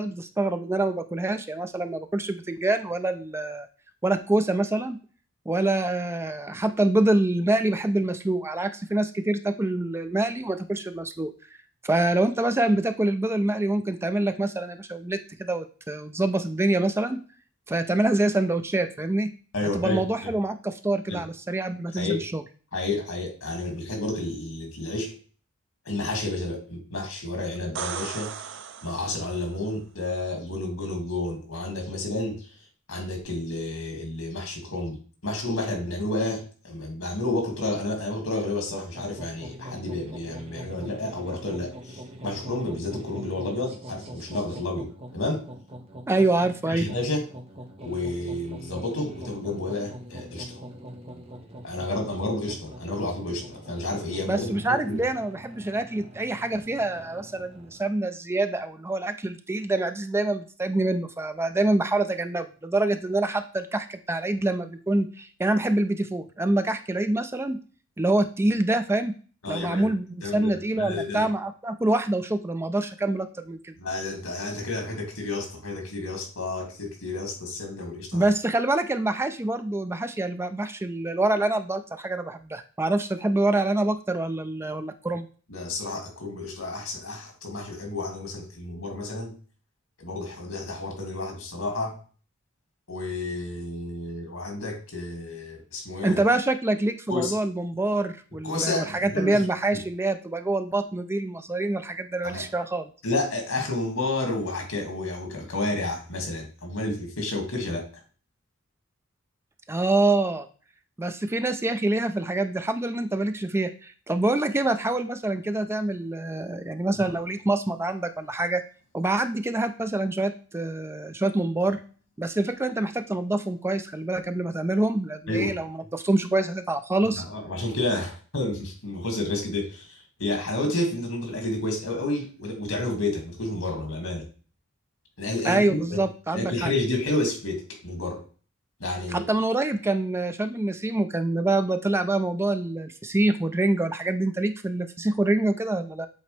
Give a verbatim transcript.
بتستغرب ان انا ما باكلهاش، يعني مثلا ما باكلش البتنجان ولا ولا الكوسه مثلا، ولا حتى البيض المقلي بحب المسلوق، على عكس في ناس كتير تاكل المقلي وما تاكلش المسلوق. فلو انت مثلا بتاكل البيض المقلي ممكن تعمل لك مثلا يا باشا اومليت كده وتظبط الدنيا مثلا، فتعملها زي سندوتشات، فاهمني؟ ايوه تبقى الموضوع حلو معاك كفطار كده على السريع قبل ما تنزل الشغل. حقيقي حقيقي يعني من الحاجات برضه العيش المحاشي يا باشا، محشي ورق عنب ده يا باشا مع عصير على الليمون، ده جون الجون الجون. وعندك مثلا عندك المحشي كرومب، محشي كرومب احنا بنعمله بقى، بعمله وباكله بطريقه، انا انا باكله بطريقه غريبه الصراحه، مش عارف يعني حد بيعمله ولا لا او بيعرف ولا لا. محشي كرومب بالذات الكرومب اللي هو الابيض، عارفه مش الابيض الابيض، تمام. ايوه عارفه محشي يا ايوه. باشا وتظبطه وتاكل جنبه بقى قشطه. انا جربت انا جربت قشطه، انا باكله على طول قشطه، فانا مش عارف ايه بس مش عارف ليه انا ما بحبش الاكل اي حاجه فيها مثلا سمنه زياده او اللي هو الاكل التقيل ده، معدتي دايما بتتعبني منه، فدايما بحاول اتجنبه، لدرجه ان انا حتى الكحك بتاع العيد لما بيكون، يعني انا بحب البيتي فور، اما كحك العيد مثلا اللي هو التقيل ده فاهم، لو معمول بسمنه تقيله ولا بتاع اكل واحده وشكرا، ما اقدرش اكمل اكتر من كده. لا انت انت كده فايتك كتير يا اسطى، فايتك كتير يا اسطى، كتير كتير يا اسطى، السمنه والقشطه. بس خلي بالك المحاشي برضو، المحاشي يعني بحشي الورق العنب ده اكتر حاجه انا بحبها، ما اعرفش تحب ورق العنب اكتر ولا ولا الكرنب؟ ده الصراحه الكرنب بالقشطه احسن، احسن محشي بحبه. عندك مثلا الممبار مثلا برضه ده ده حوار تاني لوحده الصراحه. و... وعندك اسمه ايه، انت بقى شكلك ليك في موضوع الممبار والحاجات اللي هي المحاشي اللي هي بتبقى جوه البطن دي، المصارين والحاجات دي انا ماليش فيها خالص. لا اخر ممبار وحكا وكوارع مثلا، امال الفشه والكرشه لا. اه بس في ناس يا اخي ليها في الحاجات دي، الحمد لله ان انت مالكش فيها. طب بقول لك ايه، ما تحاول مثلا كده تعمل يعني مثلا لو لقيت مصمت عندك ولا حاجه، وبعدي كده هات مثلا شويه شويه ممبار، بس الفكره انت محتاج تنضفهم كويس، خلي بالك قبل ما تعملهم، لان ايه لو ما نضفتهمش كويس هتتعب خالص. عشان كده باخد الريسك ده. هي حلاوتها ان انت تنضف الاكل ده كويس قوي قوي وتعمله في بيتك، ما تكونش من بره بامانه. ايوه بالظبط عندك حق. الحاجه دي حلوه بس في بيتك من بره يعني. حتى من قريب كان شرم النسيم وكان بقى طلع بقى موضوع الفسيخ والرنجه والحاجات دي، انت ليك في الفسيخ والرنجه وكده ولا لا؟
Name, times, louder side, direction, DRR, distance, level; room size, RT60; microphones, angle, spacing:
voice 1, 0.0-3.7 4.0-5.0 5.5-11.3 11.8-17.2 17.7-19.3 19.7-22.4 46.1-46.9 54.3-67.6 68.0-69.1 69.5-73.8 78.1-85.3 96.0-102.9 109.7-110.5 111.0-118.6 118.9-121.8 122.2-127.2 135.4-136.7 139.1-146.1, right 2 dB, 10° right, 8 dB, 0.4 m, -26 dB
voice 2, 19.5-20.3 21.1-21.2 21.9-22.2 22.7-25.1 25.9-28.3 28.8-32.5 32.9-45.4 46.7-47.2 47.8-50.6 51.6-55.0 69.4-69.9 70.2-71.3 73.8-78.2 85.5-89.4 90.0-92.0 92.9-96.2 97.1-97.4 98.4-99.4 102.2-102.4 103.0-107.8 125.3-125.5 127.2-134.3 135.2-136.0 136.3-138.2 138.8-139.2, left 2 dB, 90° left, 2 dB, 2.3 m, -30 dB
sound 1, 27.6-29.5 33.2-33.3, right 7 dB, 65° right, 0.5 m, -36 dB
sound 2, 38.9-57.8, equal, 30° right, 1.1 m, -43 dB
8.1 x 3.9 x 3.3 m, 0.39 s
head